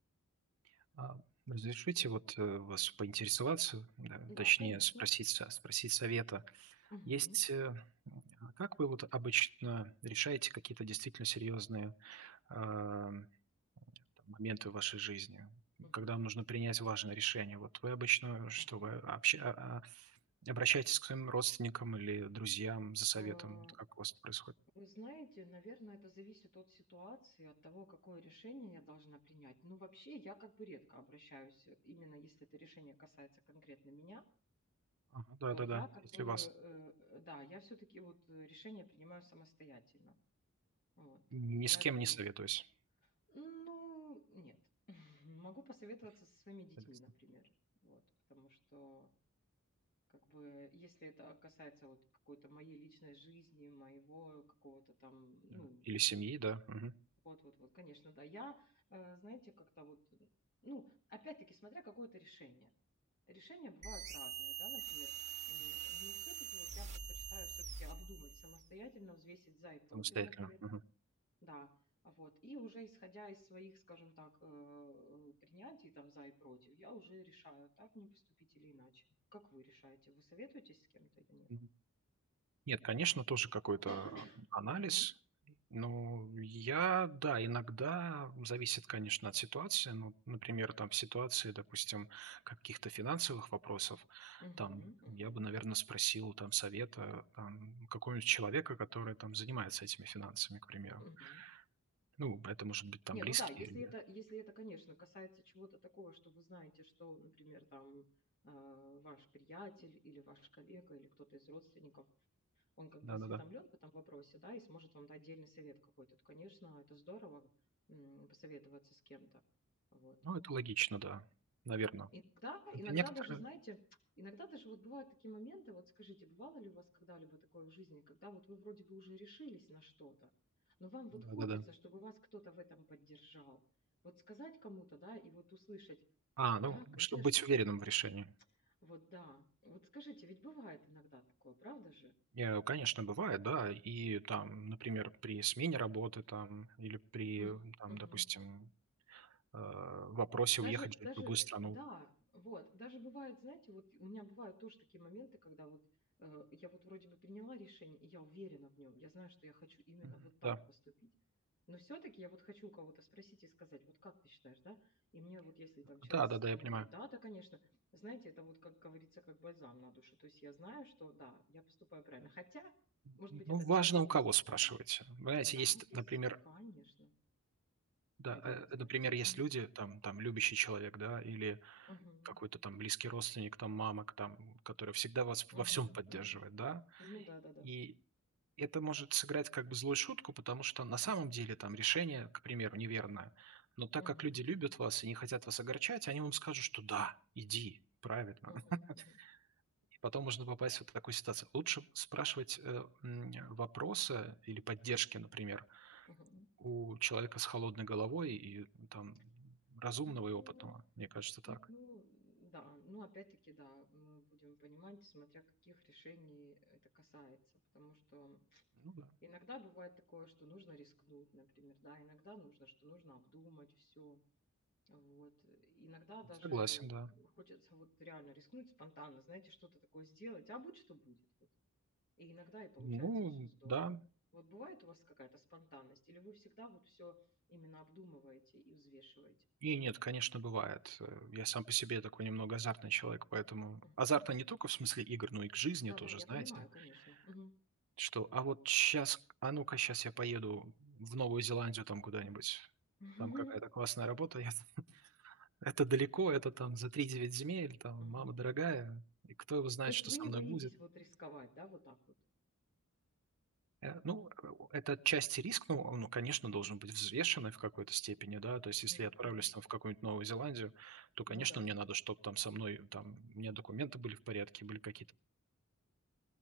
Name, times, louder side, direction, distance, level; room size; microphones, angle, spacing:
voice 1, 1.5-6.8 7.1-13.3 14.3-15.5 15.8-20.1 20.4-23.6 24.0-24.5 35.1-35.8 36.2-36.5 41.3-42.7 55.5-56.9 69.9-70.8 81.5-81.7 82.7-84.2 84.5-85.1 85.7-94.8 95.1-101.6 102.2-103.4 113.0-113.4 120.2-121.2 121.7-122.1 122.9-123.0 123.3-123.4 131.3-131.6 136.4-138.3 142.4-148.7 149.1-150.9 151.3-151.8 160.0-160.6 166.1-166.9 173.3-176.4 178.2-181.9 182.3-187.1 187.6-187.9 188.6-197.8 198.0-198.5 199.2-199.4 200.0-206.1 206.6-209.1 209.4-211.6 218.8-219.1 226.4-227.1 232.8-234.0 239.6-246.4 248.0-252.7 253.2-254.6 255.2-255.4 255.6-259.0 259.5-260.7 263.8-275.1, right 7 dB, 85° right, 0.6 m, -39 dB
voice 2, 4.3-5.0 6.9-7.4 15.8-16.1 18.8-19.0 23.2-23.8 24.8-34.3 35.5-40.2 41.0-41.2 41.6-42.2 43.3-44.6 44.9-47.5 47.8-48.0 48.3-49.1 50.1-52.0 52.3-55.9 57.2-60.3 60.6-62.7 63.3-65.1 65.5-70.6 71.4-71.7 72.0-79.0 79.3-81.5 83.9-84.4 84.7-85.1 94.4-95.5 101.0-101.4 103.1-108.1 108.4-112.1 112.8-117.5 117.9-119.4 119.9-120.2 122.1-123.8 124.2-130.3 130.8-133.6 134.0-136.0 136.7-137.3 138.8-142.1 147.4-147.5 147.9-148.2 150.6-155.8 156.2-161.1 161.7-172.7 173.2-173.7 174.1-174.2 174.5-174.6 175.4-176.0 176.5-177.1 178.3-179.0 179.2-179.4 181.9-182.4 185.5-186.4 187.0-187.7 191.1-191.2 194.0-194.4 198.5-199.0 206.1-206.5 210.0-210.8 211.5-217.4 217.7-218.6 219.2-224.2 224.9-231.2 232.2-233.9 234.3-239.4 243.8-243.9 245.9-247.5 253.0-253.6 258.0-258.6 259.9-262.0 268.9-269.5 271.3-271.8, equal, 45° left, 1.9 m, -54 dB
sound 1, 63.8-68.7, right 9 dB, 35° right, 1.3 m, -45 dB
21.0 x 17.0 x 3.0 m
head